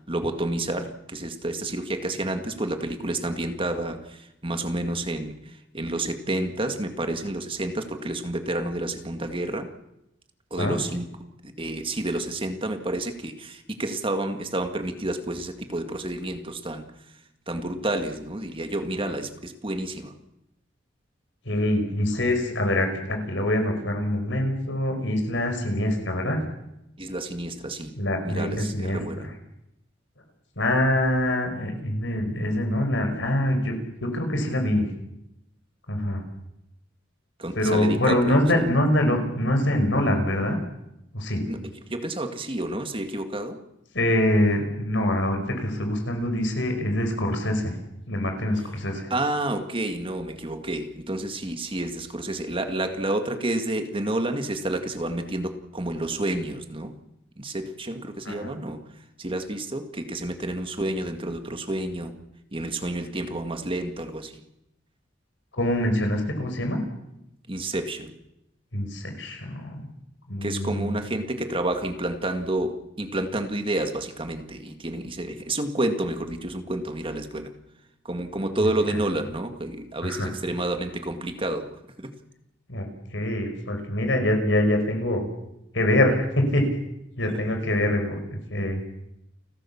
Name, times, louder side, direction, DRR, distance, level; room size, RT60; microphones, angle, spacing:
voice 1, 0.1-9.7 10.5-11.1 11.4-16.9 17.5-20.1 27.0-27.9 28.2-29.3 37.4-38.4 41.5-41.6 41.9-43.6 49.1-57.0 57.4-58.8 59.2-62.1 62.5-64.4 67.5-68.1 70.4-77.5 78.0-82.1 87.3-87.4, right 1 dB, 30° right, 7 dB, 2.0 m, -30 dB
voice 2, 21.5-26.4 28.0-29.0 30.6-34.9 35.9-36.2 37.6-40.6 41.1-41.4 43.9-47.7 48.1-49.1 58.3-58.6 65.6-66.8 68.7-69.9 70.3-71.0 80.0-80.3 82.7-82.9 83.1-85.2 85.7-86.7 87.2-88.8, left 1 dB, 75° left, 5 dB, 5.3 m, -24 dB
29.5 x 15.5 x 7.3 m, 0.85 s
head